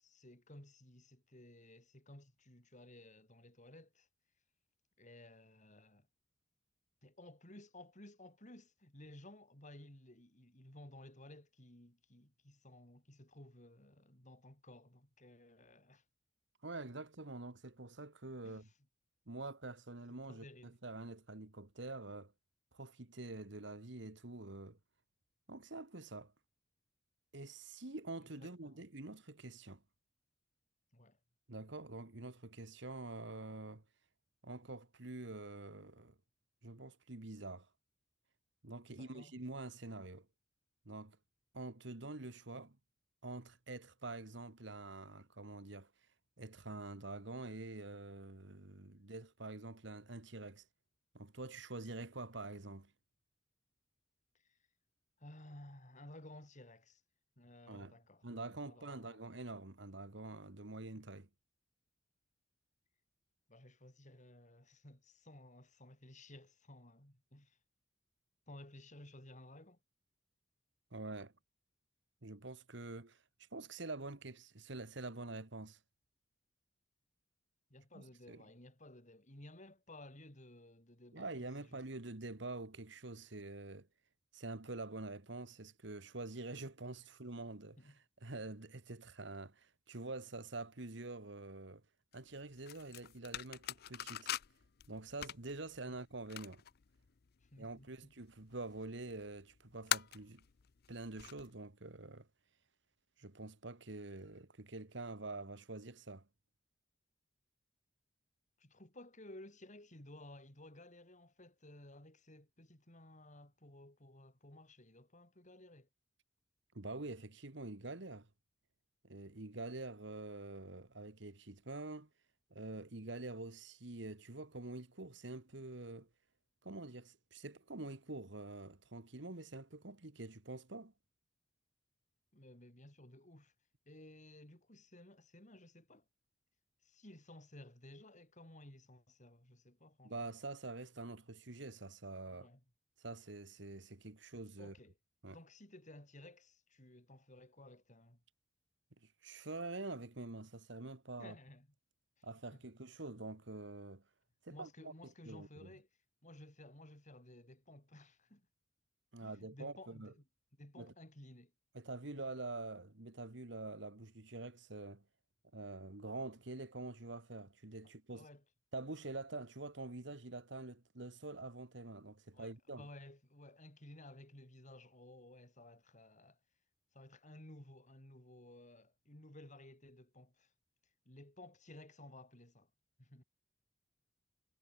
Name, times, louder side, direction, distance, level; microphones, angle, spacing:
voice 1, 0.0-4.1 5.0-6.1 7.0-16.0 18.4-18.7 20.3-20.7 28.2-28.8 30.9-31.2 38.9-39.3 54.3-54.6 55.2-57.0 57.4-58.2 58.6-59.2 63.5-67.6 68.5-69.8 77.7-81.8 87.8-88.0 95.8-96.0 97.4-98.1 108.6-115.9 132.3-133.5 133.9-136.0 136.8-140.3 142.3-142.6 144.6-144.9 145.3-148.2 151.2-151.7 152.2-152.3 154.5-155.9 156.2-158.5 159.2-160.3 160.6-161.5 162.2-162.3 168.1-168.4 172.3-176.4 176.9-180.5 181.0-182.7 183.0-183.2, left 1 dB, 40° left, 6.3 m, -56 dB
voice 2, 16.6-18.7 19.3-22.3 22.7-24.8 25.5-26.3 27.3-29.8 31.5-33.8 34.4-36.2 36.6-37.7 38.6-40.3 40.9-41.2 41.5-42.8 43.2-45.9 46.4-50.6 51.1-52.9 57.7-57.9 58.2-61.3 70.9-71.3 72.2-75.8 77.9-78.4 81.1-83.9 84.3-87.9 88.2-91.8 92.1-94.4 94.9-96.6 97.6-100.4 100.9-102.3 103.2-106.2 116.8-118.3 119.0-122.1 122.5-126.1 126.6-130.9 140.0-142.5 143.0-144.7 145.2-145.4 149.2-151.4 152.2-154.0 154.4-154.9 155.3-155.7 159.1-160.1 160.8-160.9 161.7-165.0 165.5-168.3 168.7-172.9, right 2 dB, 65° right, 1.8 m, -46 dB
sound 1, 92.1-101.5, left 11 dB, 55° left, 0.6 m, -45 dB
head